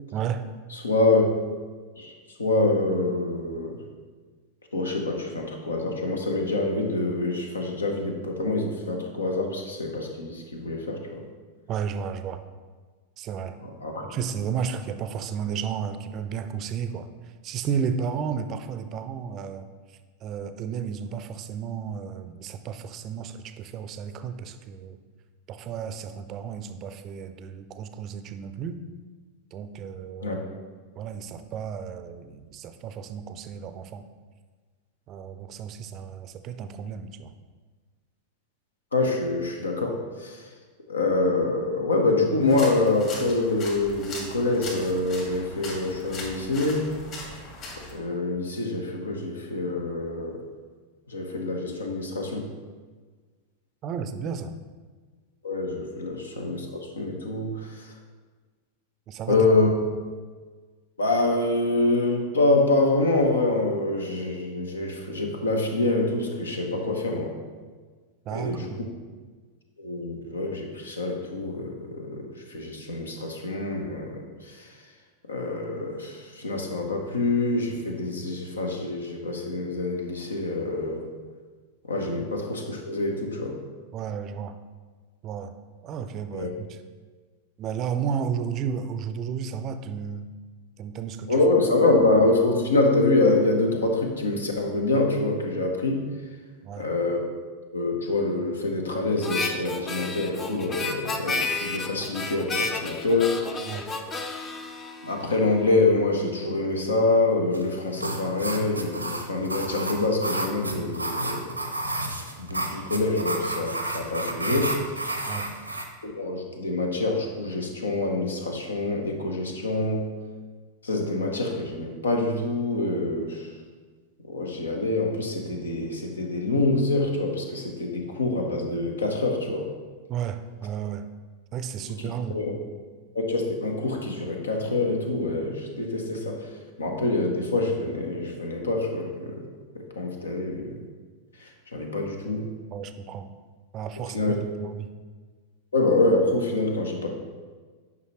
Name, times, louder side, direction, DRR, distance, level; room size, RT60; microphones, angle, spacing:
voice 1, 0.1-0.5 11.7-12.4 13.2-13.6 14.0-17.1 17.4-19.7 20.2-25.0 25.5-28.8 29.5-30.4 31.0-34.1 35.1-37.3 53.8-54.5 59.1-59.5 68.3-68.9 83.9-84.6 85.2-85.5 85.8-86.8 87.6-90.3 90.8-91.3 96.6-96.9 103.7-103.9 115.3-115.5 130.1-131.1 131.5-132.4 142.7-143.3 143.7-144.9, right 7 dB, 35° right, 10 dB, 0.5 m, -33 dB
voice 2, 0.7-1.3 2.0-3.8 4.7-11.2 13.8-14.0 30.2-30.4 38.9-40.5 40.9-46.9 47.9-50.4 51.1-52.5 55.4-57.9 59.3-59.7 61.0-67.3 68.3-68.7 69.8-74.7 75.3-81.0 81.8-83.6 86.3-86.5 91.3-96.1 96.8-97.2 97.7-103.4 103.6-103.7 105.0-111.6 112.4-115.0 116.0-120.1 120.8-123.5 124.2-129.7 131.9-132.0 132.3-132.6 133.1-136.5 136.8-139.4 139.7-140.8 141.4-142.5 144.1-144.4 145.7-147.1, left 2 dB, 75° left, 3 dB, 1.1 m, -26 dB
sound 1, 42.4-47.9, left 2 dB, 40° left, 2.0 m, -39 dB
Harmonica, 99.2-105.7, left 3 dB, 20° left, 0.7 m, -32 dB
sound 2, 107.5-115.8, right 2 dB, 85° right, 0.8 m, -31 dB
9.5 x 5.4 x 3.1 m, 1.4 s
figure-of-eight pair, 90°, 0 cm